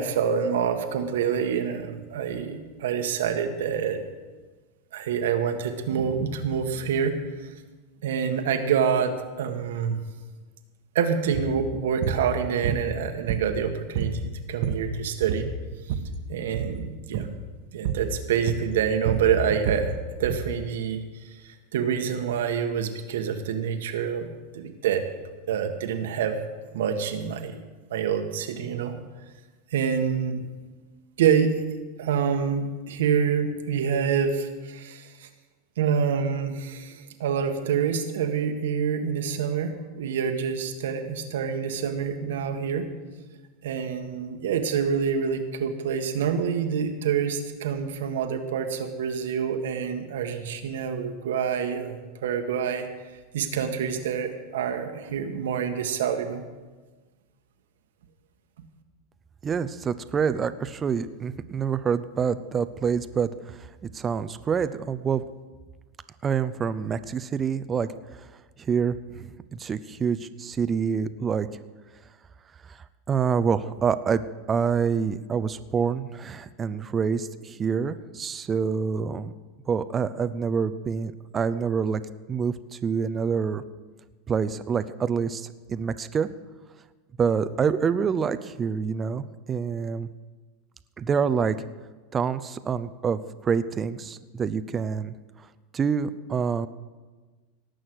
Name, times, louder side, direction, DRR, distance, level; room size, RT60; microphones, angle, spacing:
voice 1, 0.0-4.0 4.9-7.5 8.0-10.0 10.9-15.5 16.3-17.3 17.7-19.9 20.2-24.3 24.5-25.1 25.5-26.4 26.7-27.6 27.9-28.9 29.7-30.5 31.2-31.5 32.0-35.3 35.8-42.9 43.6-52.9 53.3-56.4, right 7 dB, 85° right, 7 dB, 1.5 m, -27 dB
sound 1, 11.3-11.6 12.0-12.2 12.6-13.6 13.9-14.2 14.5-14.9 15.2-16.1 16.5-16.8 17.1-17.4 17.8-18.1 18.5-20.5, right 7 dB, 60° right, 1.2 m, -29 dB
voice 2, 59.4-63.7 63.9-65.2 66.2-67.9 68.6-71.5 72.7-72.8 73.1-74.2 74.5-79.3 79.7-82.0 82.3-83.6 84.3-86.3 87.2-90.1 91.0-91.6 92.1-95.1 95.7-96.7, right 6 dB, 20° right, 13 dB, 0.6 m, -27 dB
18.0 x 6.4 x 7.8 m, 1.3 s
supercardioid pair, 135°, 0 cm